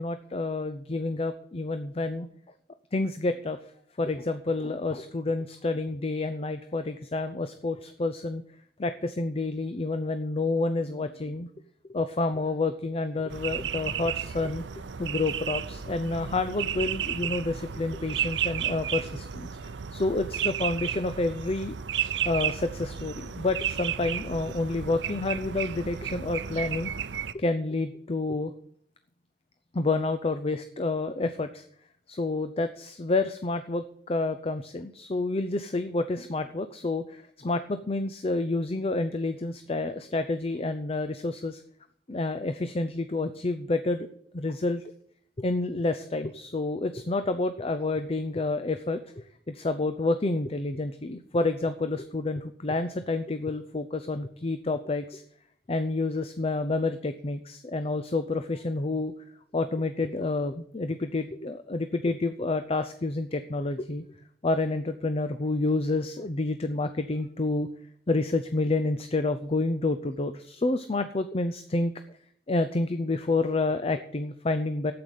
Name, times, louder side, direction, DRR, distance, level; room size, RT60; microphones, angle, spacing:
voice 1, 0.0-2.3 2.9-3.6 4.0-8.4 8.8-11.5 11.9-14.6 15.0-19.5 19.9-21.7 22.2-26.9 27.3-28.5 29.7-31.6 32.1-41.6 42.1-44.1 44.3-44.8 45.4-55.2 55.7-59.1 59.5-64.0 64.4-67.7 68.1-72.2 72.5-74.9, left 2 dB, 35° left, 9 dB, 0.6 m, -29 dB
sound 1, 13.3-27.3, right 8 dB, 85° right, 0.6 m, -33 dB
8.9 x 7.8 x 8.2 m, 0.65 s
head